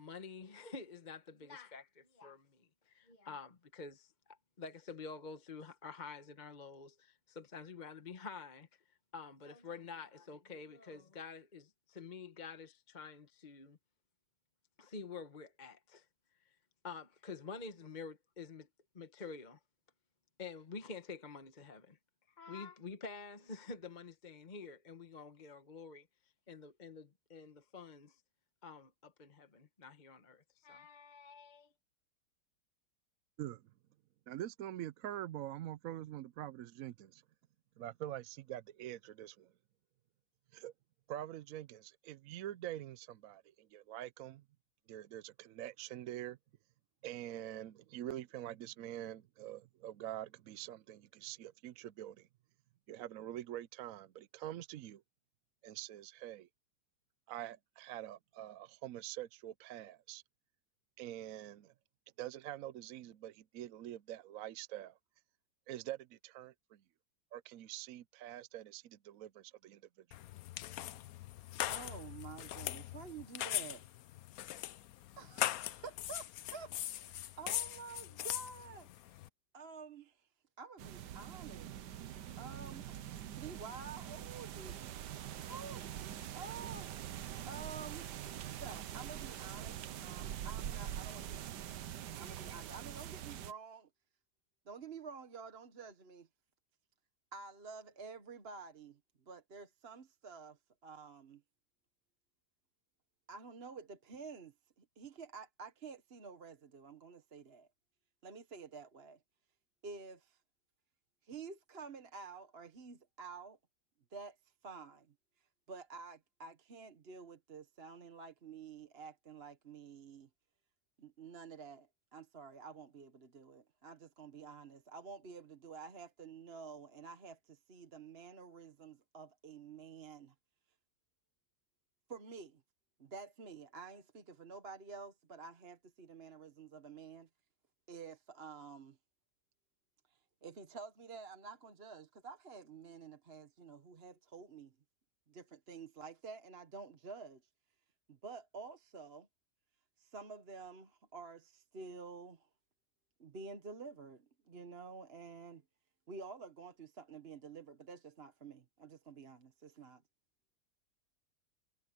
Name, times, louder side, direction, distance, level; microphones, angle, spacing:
voice 1, 0.0-8.7 9.1-13.8 14.8-16.1 16.4-16.5 16.8-18.7 18.9-19.6 20.4-22.0 22.4-26.1 26.5-28.2 28.6-31.7, left 4 dB, 30° left, 1.2 m, -49 dB
voice 2, 34.3-37.2 37.8-39.5 40.5-40.7 41.1-44.4 44.9-46.4 47.0-52.3 52.9-55.0 55.6-56.5 57.3-60.2 61.0-61.7 62.2-65.0 65.7-66.8 67.3-69.8, right 13 dB, 65° right, 0.9 m, -45 dB
sound 1, 70.1-79.3, left 13 dB, 65° left, 1.0 m, -41 dB
voice 3, 71.7-73.8 75.2-78.9 79.5-80.3 80.6-81.7 82.4-85.1 85.4-85.9 86.3-86.9 87.5-88.1 88.5-91.7 92.2-93.9 94.7-96.3 97.3-99.0 99.3-100.6 100.8-101.4 103.3-107.7 108.2-109.2 109.8-110.4 111.2-113.6 114.1-114.4 114.6-115.1 115.7-120.3 121.0-130.3 132.1-132.6 133.0-137.3 137.9-139.0 140.4-144.7 145.3-147.4 148.1-149.3 150.0-152.5 153.2-155.6 156.1-160.0, right 5 dB, 40° right, 1.3 m, -50 dB
sound 2, 80.8-93.5, right 11 dB, 85° right, 1.5 m, -44 dB
omnidirectional pair, 1.8 m